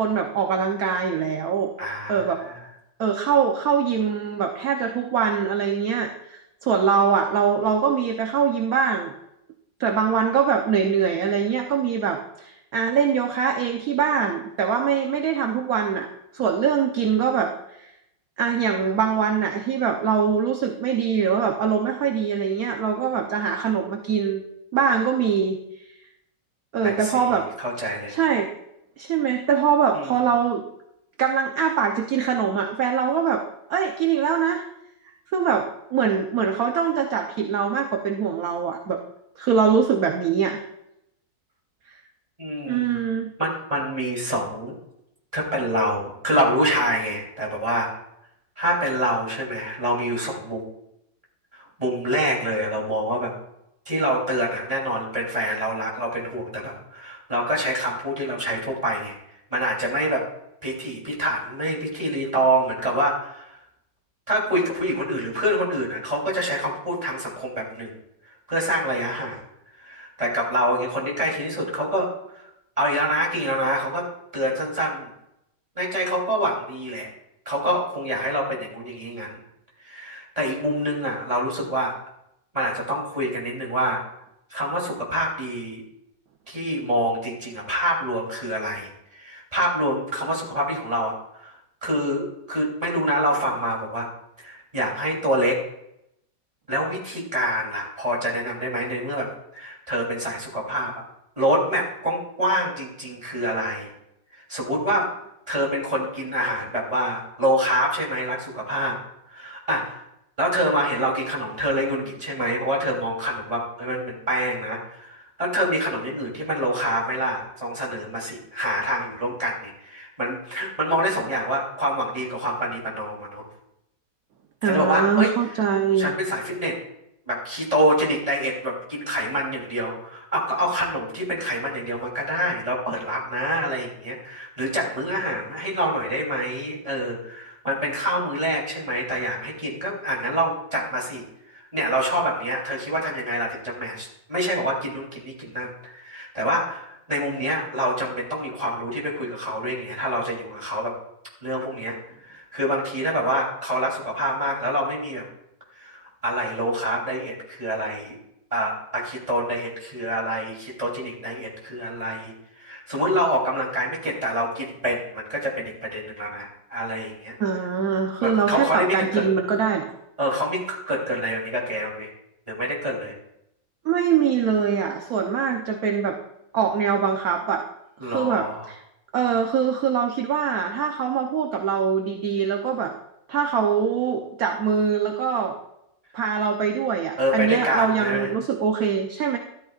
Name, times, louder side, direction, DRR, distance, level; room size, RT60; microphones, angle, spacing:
voice 1, 0.0-1.7 2.1-2.4 3.0-9.1 9.8-16.1 16.3-17.5 17.8-17.9 18.4-24.5 24.7-25.6 26.7-27.5 28.1-28.5 29.0-30.7 31.2-33.4 33.7-34.6 35.3-39.0 39.4-40.6 42.7-43.3 124.6-126.1 167.4-170.0 173.8-176.2 176.5-177.6 178.0-178.8 179.1-182.9 183.3-185.6 186.1-189.4, right 7 dB, 60° right, 4 dB, 1.2 m, -23 dB
voice 2, 1.8-2.5 26.8-28.1 29.9-30.1 42.4-43.0 43.4-44.8 45.3-47.9 48.6-50.6 51.5-53.3 53.9-59.2 59.5-60.2 60.6-63.5 64.3-67.9 68.5-69.4 69.8-72.5 72.8-74.1 74.3-75.1 75.7-77.1 77.4-79.4 79.8-81.9 82.5-84.0 84.5-85.8 86.5-91.5 91.8-94.1 94.4-95.6 96.7-100.9 101.4-103.9 104.5-105.1 105.5-109.0 109.3-110.0 110.4-123.4 124.6-125.3 126.0-126.8 127.3-141.2 141.5-150.9 151.4-152.0 152.2-155.2 155.7-158.2 158.5-167.4 168.2-169.3 170.2-172.1 172.5-173.1 178.0-178.7 187.2-188.3, equal, 20° right, -3 dB, 3.3 m, -26 dB
13.5 x 13.0 x 2.4 m, 0.80 s
omnidirectional pair, 2.0 m